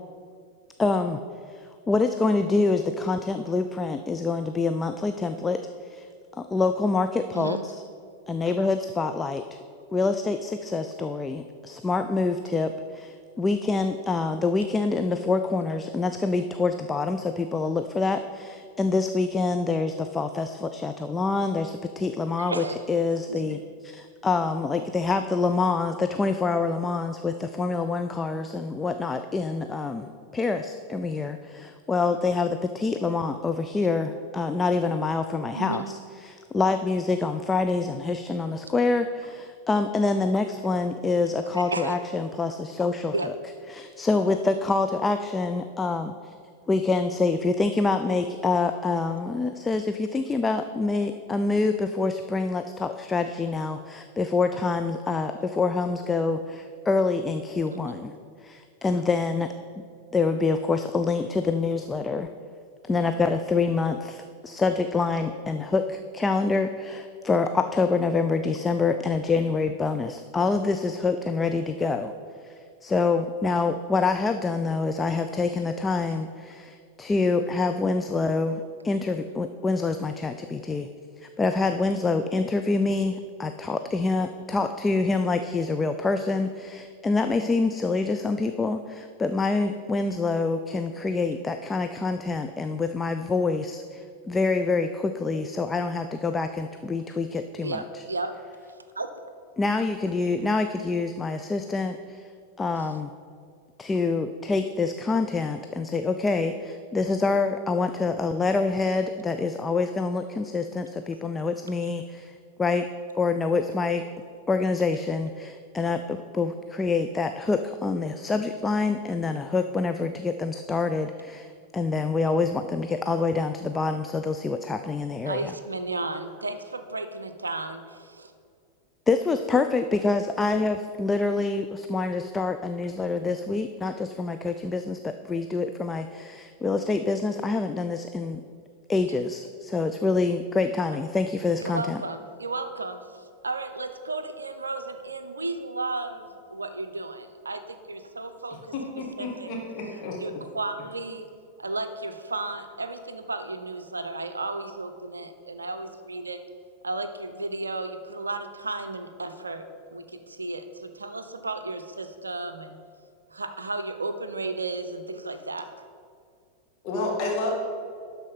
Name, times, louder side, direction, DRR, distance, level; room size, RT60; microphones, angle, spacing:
voice 1, 0.8-1.2 1.9-6.1 6.4-7.8 8.3-9.6 9.9-23.6 23.8-43.3 43.7-46.3 46.7-58.1 58.4-59.5 60.1-62.3 62.9-72.1 72.5-72.6 72.8-80.9 81.2-97.8 99.6-102.3 102.6-103.1 103.8-112.3 112.6-112.9 113.1-114.0 114.5-121.5 121.7-125.5 129.1-138.4 138.9-142.0, left 3 dB, 15° left, 7 dB, 0.3 m, -26 dB
voice 2, 22.5-22.8 23.3-23.5 35.5-35.9 41.5-42.0 43.1-43.3 57.7-58.0 97.6-98.4 99.0-99.1 102.8-102.9 125.2-128.3 141.6-148.7 149.2-149.5 150.2-151.3 151.6-156.4 156.8-162.8 163.3-165.7, right 2 dB, 75° right, 9 dB, 0.5 m, -33 dB
voice 3, 148.7-150.2 166.8-167.5, left 2 dB, 40° left, -2 dB, 2.2 m, -30 dB
11.5 x 4.2 x 5.3 m, 2.2 s
figure-of-eight pair, 90°, 0 cm